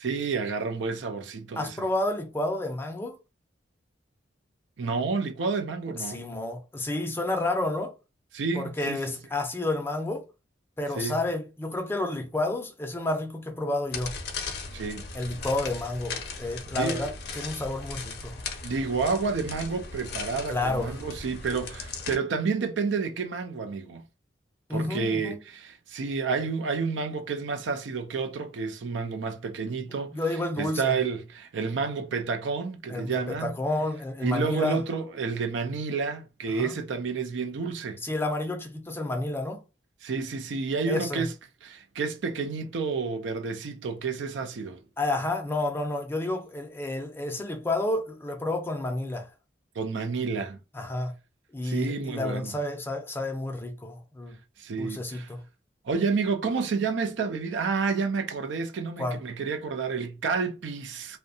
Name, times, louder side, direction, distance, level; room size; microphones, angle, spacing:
voice 1, 0.0-1.7 4.8-6.3 8.3-9.1 11.0-11.2 14.7-15.1 16.7-17.1 18.6-24.0 24.7-30.1 30.6-33.5 34.2-38.0 40.0-41.3 41.6-44.8 49.8-50.6 51.6-52.5 54.6-55.3 55.8-61.2, right 4 dB, 80° right, 0.4 m, -30 dB
voice 2, 1.6-3.2 6.0-7.9 8.5-10.2 10.8-14.1 15.1-18.4 20.5-20.9 24.7-25.4 30.1-31.0 32.9-34.8 36.5-36.8 38.0-39.6 40.9-41.3 45.0-49.3 50.7-51.1 51.5-54.4 54.8-55.4 59.0-59.2, left 2 dB, 15° left, 0.4 m, -30 dB
sound 1, 13.9-22.2, left 4 dB, 60° left, 0.5 m, -38 dB
2.6 x 2.1 x 2.6 m
head